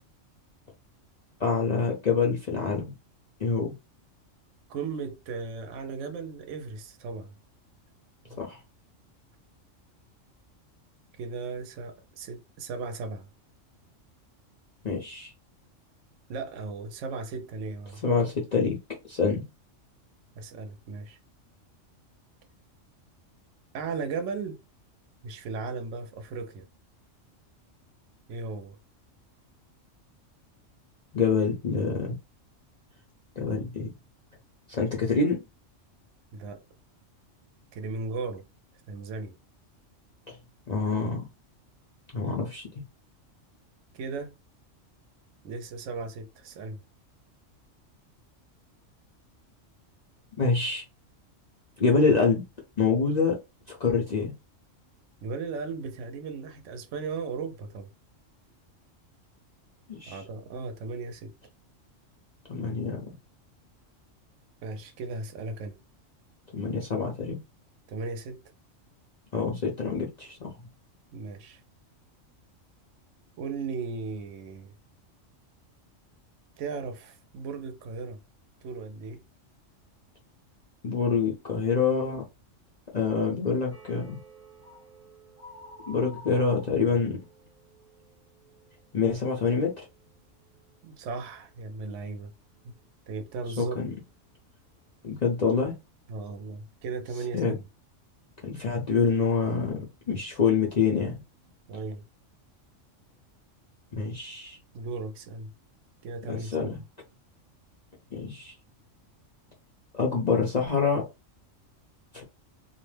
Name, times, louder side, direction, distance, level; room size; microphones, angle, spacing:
voice 1, 1.4-2.9 3.4-3.7 8.4-8.6 14.8-15.3 18.0-18.8 19.1-19.4 31.1-32.2 33.4-33.9 34.7-35.4 40.3-40.4 40.7-41.3 42.1-42.7 50.4-50.8 51.8-52.5 52.8-53.4 53.7-54.3 59.9-60.2 62.5-63.0 66.5-67.4 69.3-70.5 80.8-82.2 82.9-84.2 85.9-87.2 88.9-89.9 93.6-93.9 95.0-95.8 97.3-97.5 98.4-101.2 103.9-104.6 106.3-106.8 108.1-108.5 109.9-111.0 112.1-112.2, left 5 dB, 50° left, 0.5 m, -26 dB
voice 2, 4.7-7.3 8.3-8.4 11.2-13.3 16.3-18.0 20.4-21.2 23.7-24.6 25.2-26.7 28.3-28.8 36.3-36.6 37.7-38.4 38.9-39.4 43.9-44.3 45.4-46.8 55.2-57.9 60.1-61.3 64.6-65.8 67.9-68.4 71.1-71.6 73.4-74.7 76.6-78.2 78.6-79.2 90.8-92.3 92.6-92.8 93.1-93.8 96.1-97.6 101.7-102.0 104.7-105.5 106.0-106.8, right 4 dB, 70° right, 1.0 m, -36 dB
sound 1, 83.7-89.5 89.8-90.1 90.5-90.7, equal, 30° right, 0.9 m, -51 dB
2.6 x 2.1 x 3.2 m
omnidirectional pair, 1.3 m